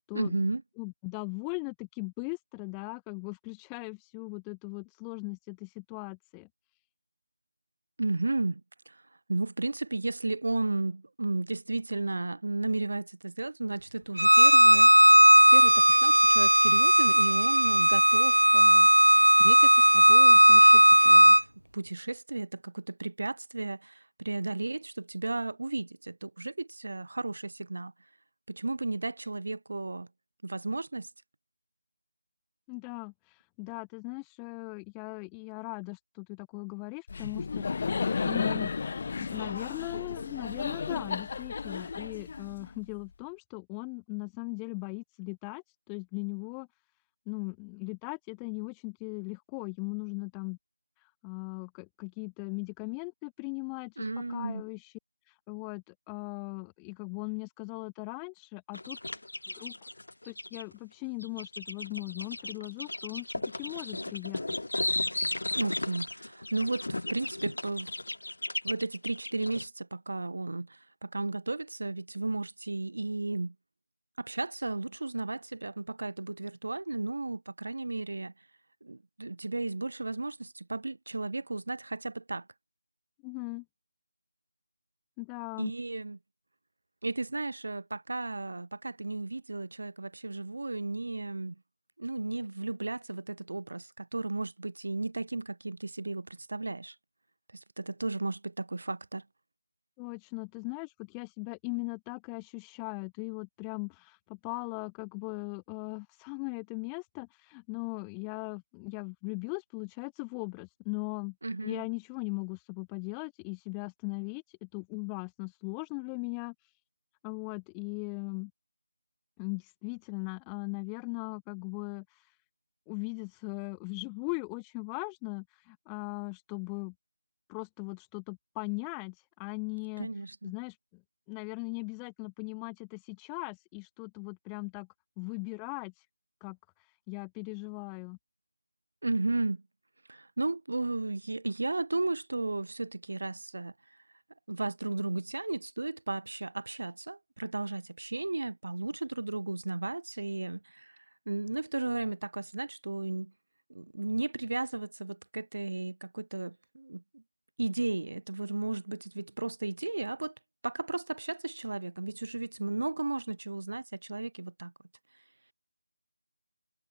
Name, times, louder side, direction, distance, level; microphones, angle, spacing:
voice 1, 0.1-0.6 8.0-9.0 9.3-14.9 15.5-18.9 19.2-21.4 21.7-27.9 28.5-30.1 30.4-31.1 54.0-54.6 65.5-67.9 68.6-73.5 74.2-78.3 78.8-82.5 85.6-86.2 87.0-91.5 92.0-96.9 97.8-99.2 111.4-111.8 130.0-130.5 139.0-139.6 140.1-143.7 144.5-150.9 151.3-153.3 153.7-157.2 157.6-160.3 160.6-164.7, right 2 dB, 60° right, 3.2 m, -34 dB
voice 2, 0.8-6.5 32.7-37.9 38.2-38.7 39.2-46.7 47.3-50.6 51.0-54.9 55.3-59.0 59.5-59.8 60.2-64.6 83.2-83.6 85.2-85.7 100.0-111.3 111.6-116.7 117.2-118.5 119.4-122.4 122.9-126.9 127.5-130.1 130.4-131.0 131.3-134.9 135.2-136.1 136.4-138.2, left 40 dB or more, 10° left, 1.3 m, -39 dB
Bowed string instrument, 14.2-21.4, right 1 dB, 85° right, 0.5 m, -18 dB
Laughter, 37.1-42.9, left 5 dB, 40° left, 0.7 m, -33 dB
sound 1, 58.7-60.6 61.2-69.7, left 2 dB, 70° left, 6.5 m, -35 dB
figure-of-eight pair, 160°, 0 cm